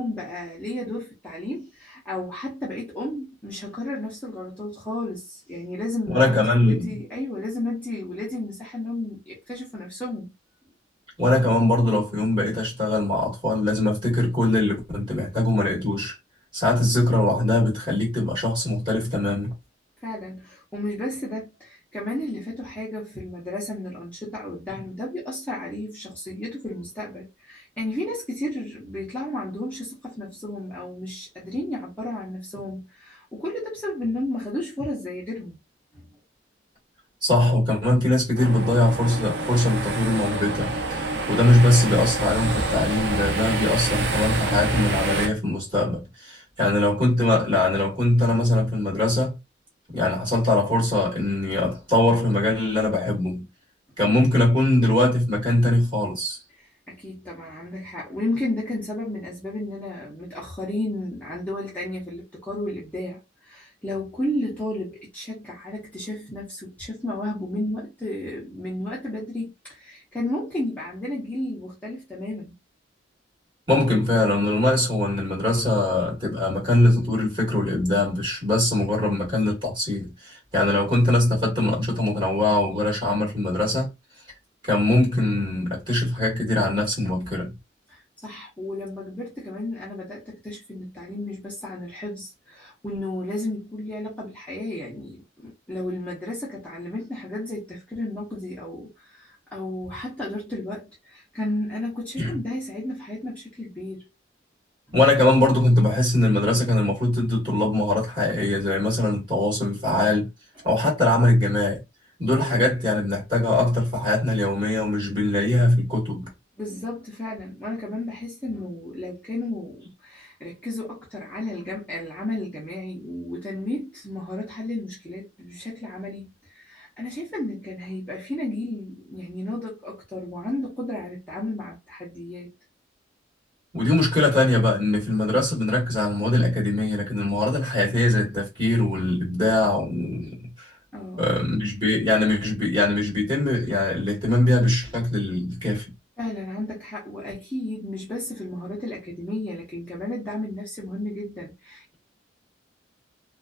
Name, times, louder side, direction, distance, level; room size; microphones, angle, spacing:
voice 1, 0.0-10.3 20.0-35.5 35.9-36.0 56.6-72.5 87.9-104.1 116.6-132.5 140.9-141.5 146.2-151.9, left 1 dB, 10° left, 0.7 m, -33 dB
voice 2, 6.1-6.9 11.2-16.1 16.5-19.5 37.2-49.4 49.9-53.4 54.0-56.4 73.7-83.9 84.6-87.5 102.2-102.4 104.9-110.3 110.6-111.8 112.2-116.3 133.7-140.7 141.2-145.8, left 2 dB, 25° right, 1.4 m, -22 dB
sound 1, 38.4-45.3, right 2 dB, 65° right, 0.4 m, -27 dB
2.5 x 2.3 x 2.3 m
head